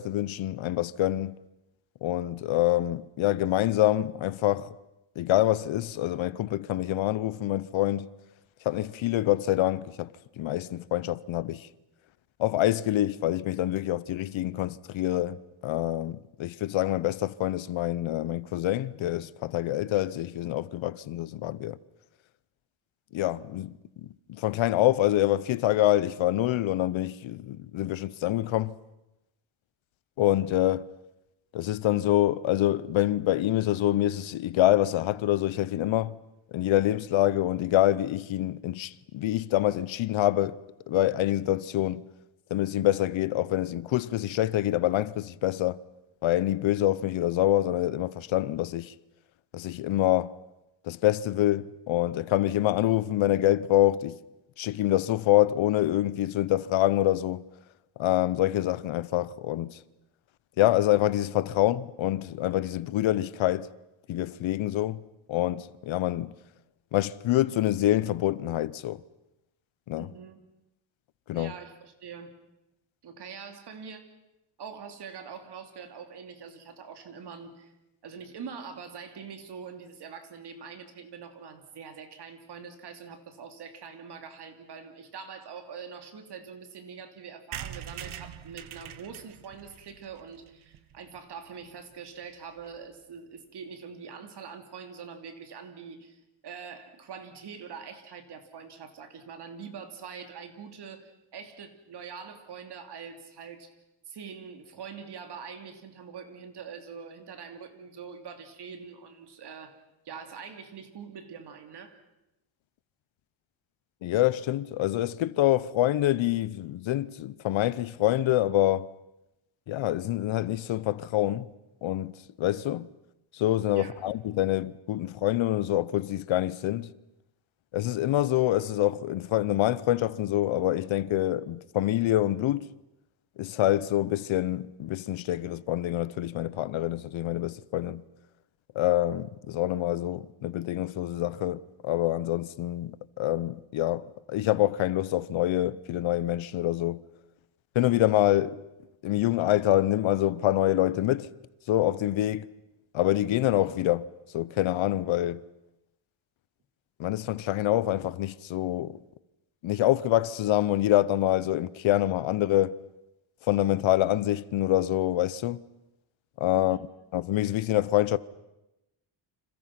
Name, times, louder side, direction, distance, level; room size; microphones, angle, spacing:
voice 1, 0.0-1.4 2.0-4.7 5.2-8.1 8.6-11.7 12.4-21.8 23.1-23.7 24.3-28.7 30.2-30.9 31.5-36.2 36.5-40.6 40.9-42.0 42.5-45.8 46.2-48.9 49.5-50.3 50.8-54.2 54.6-57.5 58.0-59.8 60.6-63.7 64.1-65.0 65.3-66.3 66.9-69.0 69.9-70.1 71.3-71.5 114.0-118.9 119.7-121.5 121.8-122.1 122.4-122.9 123.3-126.9 127.7-132.7 133.4-138.0 138.7-147.0 147.7-148.6 149.0-151.3 151.7-152.5 152.9-154.1 154.3-155.4 157.0-159.0 159.6-162.8 163.5-165.6 166.4-166.8 167.1-168.2, left 14 dB, 70° left, 0.9 m, -26 dB
voice 2, 70.0-70.4 71.3-72.3 73.0-74.1 74.6-77.7 78.0-103.8 104.1-109.8 110.0-112.0 123.7-124.0 166.5-166.9, right 6 dB, 55° right, 3.0 m, -44 dB
sound 1, 87.5-91.2 91.6-91.7 91.9-92.0 92.2-92.3 92.5-92.8, right 10 dB, 90° right, 1.6 m, -43 dB
29.5 x 26.5 x 6.0 m
cardioid pair, 170°, 48 cm